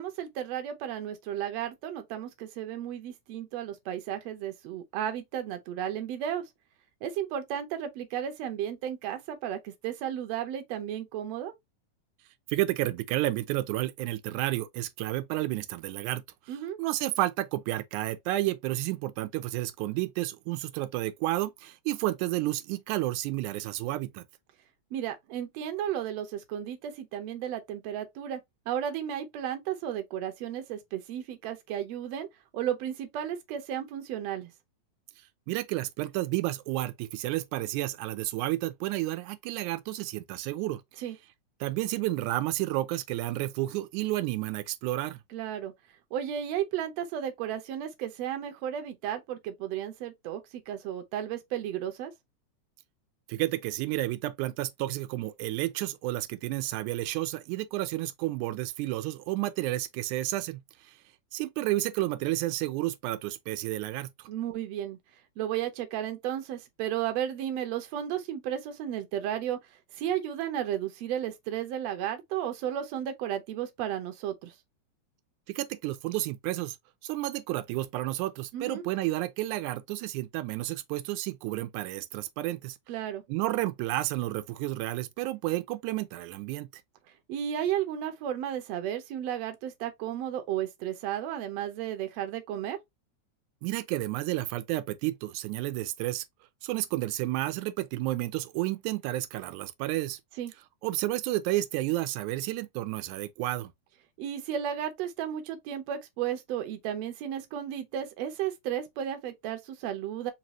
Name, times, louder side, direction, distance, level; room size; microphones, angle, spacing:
voice 1, 0.0-6.4 7.0-11.5 16.5-16.8 24.9-28.4 28.7-32.3 32.5-34.5 41.0-41.2 45.3-45.7 46.1-52.1 64.3-65.0 65.4-69.6 70.0-74.5 78.5-78.8 82.9-83.2 87.3-92.8 100.4-100.5 104.2-110.3, right 10 dB, 70° right, 1.8 m, -33 dB
voice 2, 12.5-24.2 35.5-40.8 41.6-45.2 53.3-60.6 61.3-64.1 75.5-76.8 77.0-82.8 83.3-86.7 93.6-96.2 96.6-100.2 100.8-103.7, right 16 dB, 90° right, 2.0 m, -31 dB
4.7 x 2.7 x 2.9 m
omnidirectional pair, 3.4 m